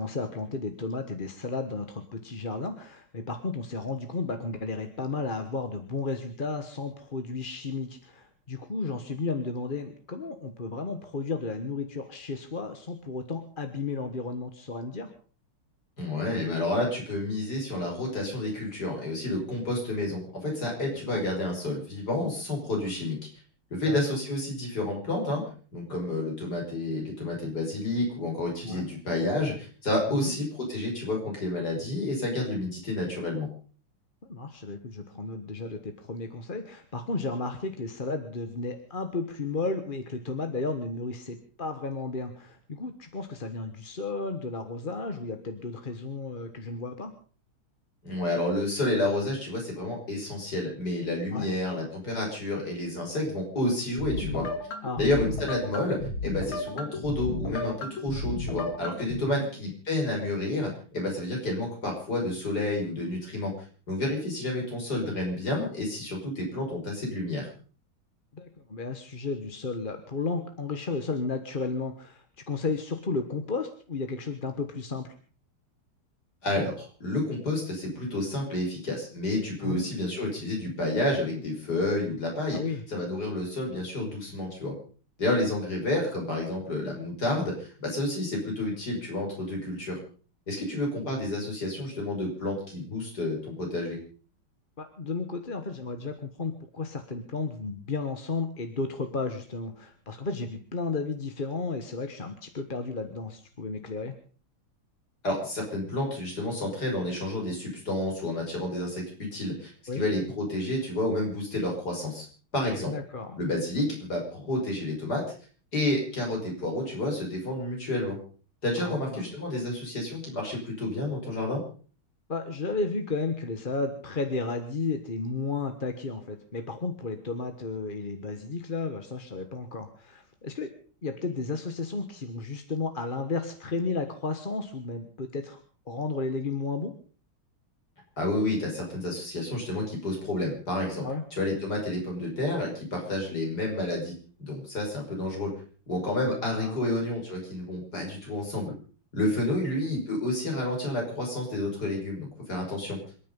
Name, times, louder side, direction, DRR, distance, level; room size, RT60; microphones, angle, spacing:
voice 1, 0.0-15.1 20.9-21.2 23.8-24.0 28.6-28.9 30.1-30.3 34.2-47.1 51.3-51.5 54.8-55.0 59.3-59.5 68.3-75.1 79.6-79.8 82.5-82.8 94.8-104.1 109.9-110.1 112.9-113.4 118.8-119.3 122.3-130.7 131.0-136.9 141.0-141.2 146.5-147.0, left 3 dB, 30° left, 7 dB, 1.2 m, -33 dB
voice 2, 16.0-23.2 23.7-25.4 25.7-33.5 48.0-54.5 55.0-56.0 56.2-63.5 63.9-67.5 76.4-82.6 82.9-84.7 85.2-90.0 90.5-94.0 105.2-112.3 112.5-112.9 113.4-115.2 115.7-118.2 118.6-121.6 138.2-144.1 144.4-145.5 145.9-148.7 149.1-153.0, left 1 dB, 50° left, 0 dB, 6.2 m, -30 dB
sound 1, 54.0-59.2, left 2 dB, 75° left, 2.8 m, -33 dB
27.0 x 9.6 x 5.4 m, 0.40 s
omnidirectional pair, 2.3 m